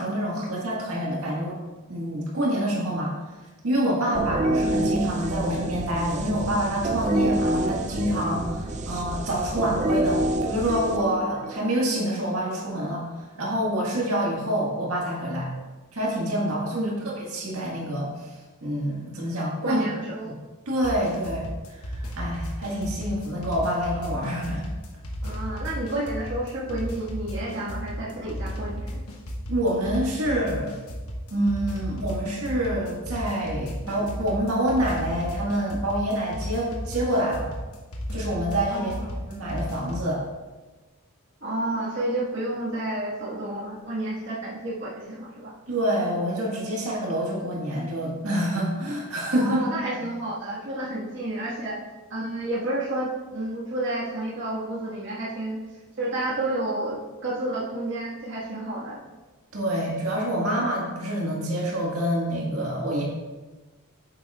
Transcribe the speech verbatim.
那种合家团圆的感觉。嗯，过年的时候嘛，因为我爸爸不是很经常能在我身边待着，因为我爸爸他创业嘛，他经常呃早出晚归的。比如说我还没有醒的时候，我爸就出门了，然后我睡觉以后，我爸才回来，这还挺见不到，所以我就特别期待那个，嗯，怎么讲？过年的时候。对对，哎，还挺幸福的，跟我爸在一块玩。啊，那你过年的时候是回你你爷爷家吗？还是在自己家过年？我们是，嗯，我们是在把我我们把我奶奶他们把我爷爷奶奶接接过来了，就是我们在这边买的房子。哦，所以就不用再走动了，过年在本地过就行了，是吧？对，我们就直接下个楼就过年就。哦，那还挺好的，住得很近，而且嗯，也不是说嗯住在同一个屋子里面，还挺就是大家都有各自的空间，这还挺好的。对，主要是我妈妈不是很能接受跟那个我爷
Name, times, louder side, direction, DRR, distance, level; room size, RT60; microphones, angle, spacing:
voice 1, 0.0-1.6 1.9-3.2 3.6-13.0 13.4-15.5 15.9-19.9 20.2-20.3 20.6-21.5 21.8-24.7 29.5-30.7 31.3-37.5 38.1-38.9 39.3-40.2 45.7-49.6 59.5-63.0, equal, 80° right, -3 dB, 1.7 m, -27 dB
sound 1, 4.1-11.8, right 2 dB, 35° right, 0.4 m, -27 dB
voice 2, 16.7-17.1 19.6-20.3 25.2-29.0 38.7-39.2 41.4-45.5 49.4-51.8 52.1-55.6 56.0-59.0, right 1 dB, 55° right, -6 dB, 1.6 m, -30 dB
sound 2, 20.8-40.1, equal, 80° left, 1.1 m, -34 dB
9.0 x 7.5 x 2.4 m, 1.2 s
head